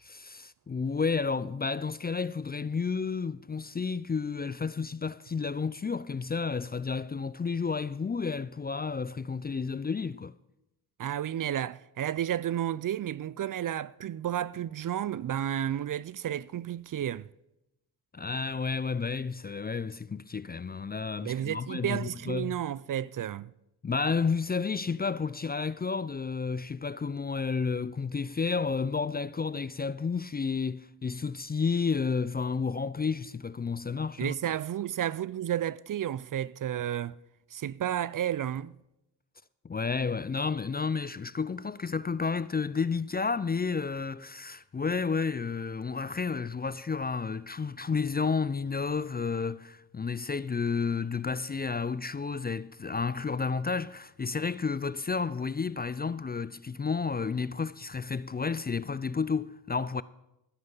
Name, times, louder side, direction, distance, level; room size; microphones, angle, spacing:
voice 1, 0.0-10.3 18.1-22.6 23.8-34.4 39.6-60.0, left 5 dB, 25° left, 0.4 m, -31 dB
voice 2, 11.0-17.3 21.2-23.5 34.2-37.2 37.5-38.7, right 11 dB, 50° right, 0.5 m, -32 dB
15.0 x 13.0 x 4.0 m
supercardioid pair, 45°, 43 cm